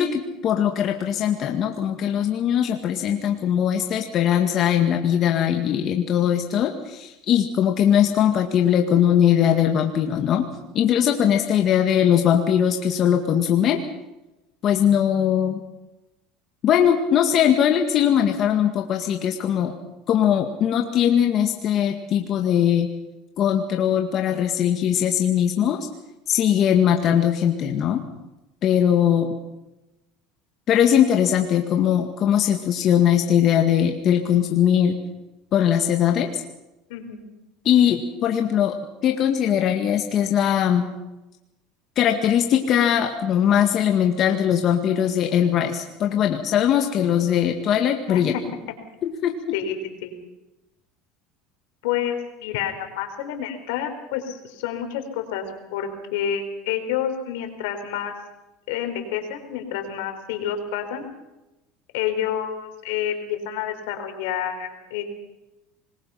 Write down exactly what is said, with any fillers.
por lo que representan, ¿no? Como que los niños representan como esta esperanza en la vida y en todo esto, y como que no es compatible con una idea del vampiro, ¿no? Incluso con esta idea de los vampiros que solo consumen, pues no... Bueno, no sé, en Twilight sí lo manejaron un poco así, que es como, como no tienen este tipo de control para restringirse a sí mismos, siguen matando gente, ¿no? Pero, pero es interesante cómo, cómo se fusiona esta idea de, del consumir con las edades. Y, por ejemplo, ¿qué considerarías que es la característica más elemental de los vampiros de Anne Rice? Porque, bueno, sabemos que los de Twilight brillan. Sí, sí, sí. Pues, mira, la más elemental, pues son muchas cosas, porque ellos, mientras más envejecen, mientras más siglos pasan, ellos eh, empiezan a desarrollar... Eh,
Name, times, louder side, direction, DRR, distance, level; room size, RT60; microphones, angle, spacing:
voice 1, 0.0-10.4 10.7-13.8 14.6-15.6 16.6-19.7 20.1-22.9 23.4-25.8 26.3-28.0 28.6-29.3 30.7-34.9 35.5-36.4 37.6-38.8 39.0-40.8 42.0-48.3 49.0-49.4, left 9 dB, 45° left, 3 dB, 2.0 m, -20 dB
voice 2, 36.9-37.2 48.1-48.2 49.5-49.8 50.0-50.1 51.8-55.4 55.7-58.1 58.7-61.1 61.9-65.0, left 9 dB, 80° left, 6 dB, 4.4 m, -28 dB
25.5 x 21.0 x 5.8 m, 0.98 s
supercardioid pair, 125°, 0 cm